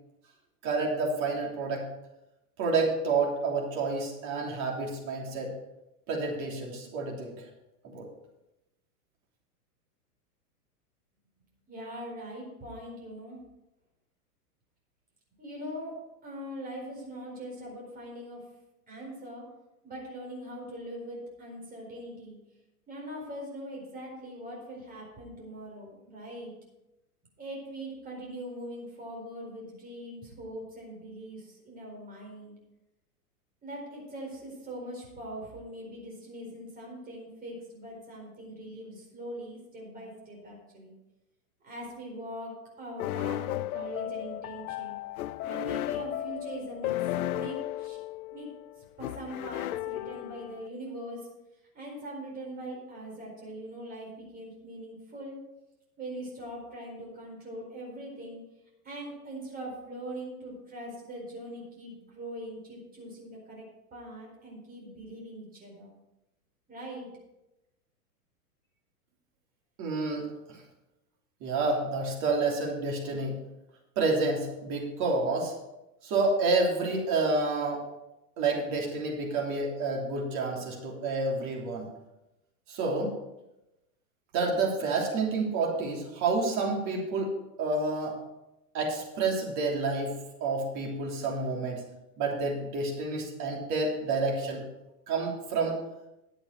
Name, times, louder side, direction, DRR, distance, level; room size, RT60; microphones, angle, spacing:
voice 1, 0.6-1.8 2.6-5.5 6.1-7.3 7.8-8.1 69.8-70.6 71.4-73.4 74.0-75.5 76.0-77.8 78.4-81.8 82.7-83.2 84.3-88.2 88.7-90.1 90.4-91.8 92.2-94.6 95.1-95.8, right 3 dB, 40° right, -1 dB, 3.2 m, -29 dB
voice 2, 11.7-13.4 15.4-18.4 18.9-19.4 19.8-22.4 22.9-26.5 27.4-32.5 33.6-40.9 41.6-45.0 45.4-48.0 48.3-48.5 49.0-51.3 51.7-55.4 56.0-58.4 58.8-63.6 63.9-65.9 66.7-67.1, equal, 20° right, -2 dB, 4.5 m, -41 dB
sound 1, 43.0-50.7, left 14 dB, 70° left, 0.5 m, -34 dB
11.5 x 8.5 x 4.7 m, 0.94 s
hypercardioid pair, 135°, 46 cm